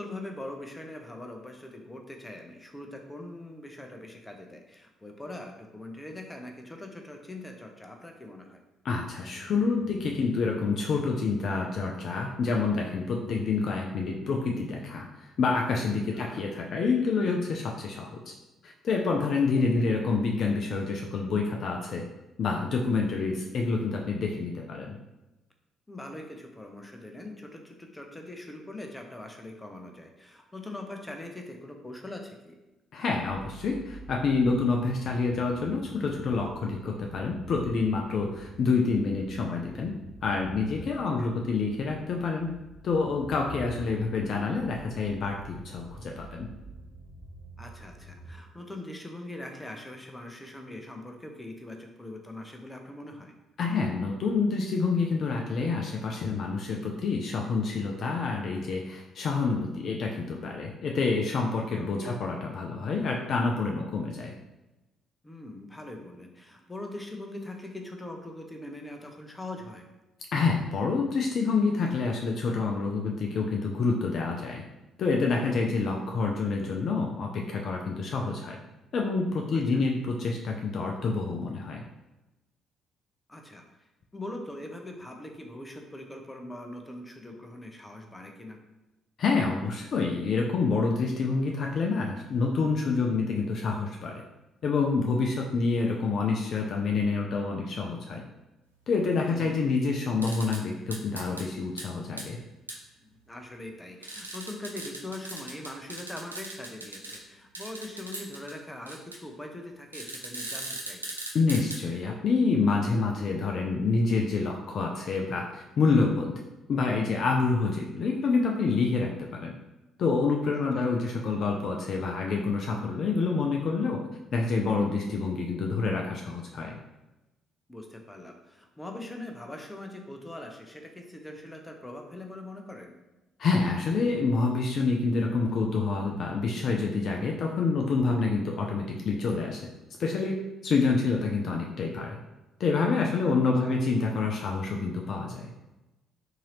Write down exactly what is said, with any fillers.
ভাবে বড় বিষয় নিয়ে ভাবার অভ্যাস যদি করতে চাই আমি, শুরুতে কোন বিষয়টা বেশি কাজে দেয়? বই পড়া, ডকুমেন্টারি দেখা নাকি ছোট, ছোট চিন্তা চর্চা? আপনার কি মনে হয়? আচ্ছা, শুরুর দিকে কিন্তু এরকম ছোট চিন্তা চর্চা, যেমন দেখেন প্রত্যেকদিন কয়েক মিনিট প্রকৃতি দেখা বা আকাশের দিকে তাকিয়ে থাকা, এইগুলোই হচ্ছে সবচেয়ে সহজ। তো এরপর ধরেন ধীরে, ধীরে এরকম বিজ্ঞান বিষয়ক যে সকল বই খাতা আছে বা ডকুমেন্টারিজ, এগুলো কিন্তু আপনি দেখে নিতে পারেন। ভালোই কিছু পরামর্শ দিলেন। ছোট, ছোট চর্চা দিয়ে শুরু করলে চাপটা আসলেই কমানো যায়। নতুন অভ্যাস চালিয়ে যেতে কোনো কৌশল আছে কি? হ্যাঁ, অবশ্যই। আপনি নতুন অভ্যাস চালিয়ে যাওয়ার জন্য ছোট, ছোট লক্ষ্য ঠিক করতে পারেন। প্রতিদিন মাত্র দুই তিন মিনিট সময় দিবেন। আর নিজেকে অগ্রগতি লিখে রাখতেও পারেন। তো কাউকে আসলে এভাবে জানালে দেখা যায় বাড়তি উৎসাহ খুঁজে পাবেন। আচ্ছা, আচ্ছা। নতুন দৃষ্টিভঙ্গি রাখলে আশেপাশের মানুষের সঙ্গে সম্পর্কেও কি ইতিবাচক পরিবর্তন আসে বলে আপনার মনে হয়? হ্যাঁ, নতুন দৃষ্টিভঙ্গি কিন্তু রাখলে আশেপাশের মানুষের প্রতি সহনশীলতা আর এই যে সহানুভূতি, এটা কিন্তু বাড়ে। এতে সম্পর্কের বোঝাপড়াটা ভালো হয় আর টানাপোড়েনও কমে যায়। হুম, ভালোই বললেন। বড় দৃষ্টিভঙ্গি থাকলে কি ছোট অগ্রগতি মেনে নেওয়া তখন সহজ হয়? হ্যাঁ, বড় দৃষ্টিভঙ্গি থাকলে আসলে ছোট অগ্রগতিকেও কিন্তু গুরুত্ব দেওয়া যায়। তো এতে দেখা যায় যে লক্ষ্য অর্জনের জন্য অপেক্ষা করা কিন্তু সহজ হয় এবং আচ্ছা, প্রতিদিনের প্রচেষ্টা কিন্তু অর্থবহ মনে হয়। আচ্ছা। বলুন তো এভাবে ভাবলে কি ভবিষ্যৎ পরিকল্পনা বা নতুন সুযোগ গ্রহণে সাহস বাড়ে কিনা? হ্যাঁ, অবশ্যই এরকম বড় দৃষ্টিভঙ্গি থাকলে না নতুন সুযোগ নিতে কিন্তু সাহস বাড়ে এবং ভবিষ্যৎ নিয়ে এরকম অনিশ্চয়তা মেনে নেওয়াটাও অনেক সহজ হয়। তো এতে দেখা যায় যে নিজের সম্ভাবনা দেখতেও কিন্তু আরো বেশি উৎসাহ জাগে। আসলেই তাই। নতুন কাজে যুক্ত হওয়ার সময় এই মানসিকতা আমার বেশ কাজে দিয়েছে। বড় দৃষ্টিভঙ্গি ধরে রাখার আরো কিছু উপায় যদি থাকে সেটা নিয়ে জানতে চাই। নিশ্চয়ই। আপনি মাঝে, মাঝে ধরেন নিজের যে লক্ষ্য আছে বা মূল্যবোধ বা এই যে আগ্রহ যেগুলো, এগুলো কিন্তু আপনি লিখে রাখতে পারেন। তো আচ্ছা, অনুপ্রেরণাদায়ক যে সকল গল্প আছে বা আগের কোনো সাফল্য, এগুলো মনে করলেও দেখা যায় বড় দৃষ্টিভঙ্গি কিন্তু ধরে রাখা সহজ হয়। বুঝতে পারলাম। মহাবিশ্ব নিয়ে ভাবার সময় যে কৌতূহল আসে সেটা কি সৃজনশীলতার প্রভাব ফেলে বলে মনে করেন? হ্যাঁ, আসলে মহাবিশ্ব নিয়ে কিন্তু এরকম কৌতূহল বা বিস্ময় যদি জাগে, তখন নতুন ভাবনা কিন্তু অটোমেটিক্যালি চলে আসে। স্পেশালি সৃজনশীলতা কিন্তু অনেকটাই বাড়ে। তো এভাবে আসলে অন্যভাবে চিন্তা করার সাহসও কিন্তু পাওয়া যায়।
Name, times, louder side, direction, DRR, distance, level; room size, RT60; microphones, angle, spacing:
voice 1, 0.0-8.6 16.1-16.5 19.6-19.9 23.2-23.4 25.9-32.6 41.0-41.3 47.6-53.3 61.7-62.2 65.2-69.8 79.5-79.8 83.3-88.6 99.2-99.8 103.0-111.0 120.5-120.8 127.7-132.9 143.2-143.3 143.6-143.8, left 1 dB, 15° left, 3 dB, 0.7 m, -42 dB
voice 2, 8.8-18.3 18.6-22.1 22.4-25.0 32.9-39.9 40.2-42.5 42.8-46.5 53.6-64.3 70.3-74.7 75.0-78.6 78.9-81.8 89.2-94.2 94.6-98.2 98.9-102.4 111.3-116.4 116.7-119.5 120.0-126.8 133.4-139.7 140.0-142.2 142.6-145.5, left 4 dB, 50° left, 1 dB, 0.4 m, -27 dB
sound 1, 33.3-48.4, right 2 dB, 70° right, 1.4 m, -47 dB
sound 2, 100.2-100.6 100.9-101.5 101.8-101.9 102.2-102.3 102.7-102.8 104.0-107.2 107.6-108.5 108.9-109.2 109.9-111.8, right 2 dB, 90° right, 0.3 m, -38 dB
3.7 x 2.8 x 3.1 m, 1.0 s
figure-of-eight pair, 45°, 0 cm